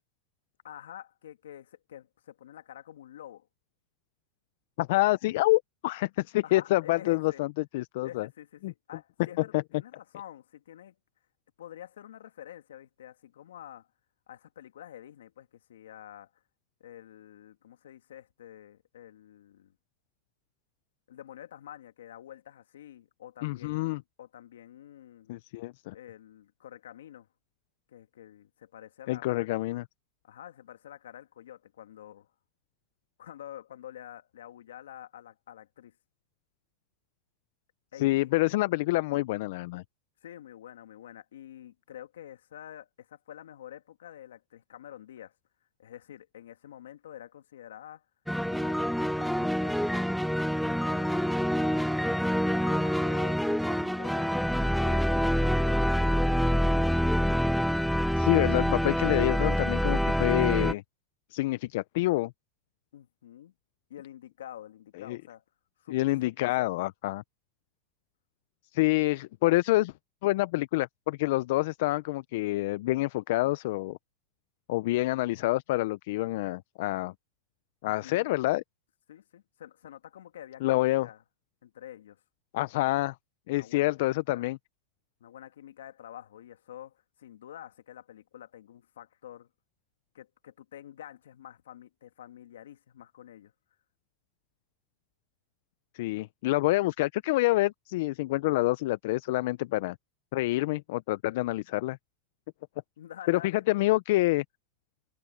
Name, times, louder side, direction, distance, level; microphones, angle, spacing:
voice 1, 0.6-3.5 6.4-7.4 8.0-11.0 11.6-13.9 14.3-16.4 16.8-19.7 21.1-25.4 25.9-27.3 27.9-29.5 30.2-32.3 33.2-36.0 37.9-38.3 40.2-45.4 45.8-48.1 48.5-50.3 50.6-51.8 52.4-54.3 54.8-56.4 62.9-63.5 63.9-65.4 65.8-66.9 77.8-78.3 79.1-81.2 81.6-82.2 83.5-84.5 85.2-89.5 90.1-93.5 103.0-103.6, left 11 dB, 85° left, 2.5 m, -48 dB
voice 2, 4.8-8.3 8.6-8.7 9.5-9.6 23.4-24.0 25.3-25.9 29.1-29.8 38.0-39.8 58.2-60.8 61.3-62.3 65.1-65.2 65.9-67.2 68.7-69.9 70.2-74.0 74.7-77.1 77.8-78.6 80.6-81.1 82.5-83.1 83.5-84.6 95.9-100.0 100.3-102.0 103.3-104.4, left 18 dB, 65° left, 0.6 m, -27 dB
sound 1, 48.3-60.7, equal, ahead, 0.4 m, -26 dB
hypercardioid pair, 110°, 0 cm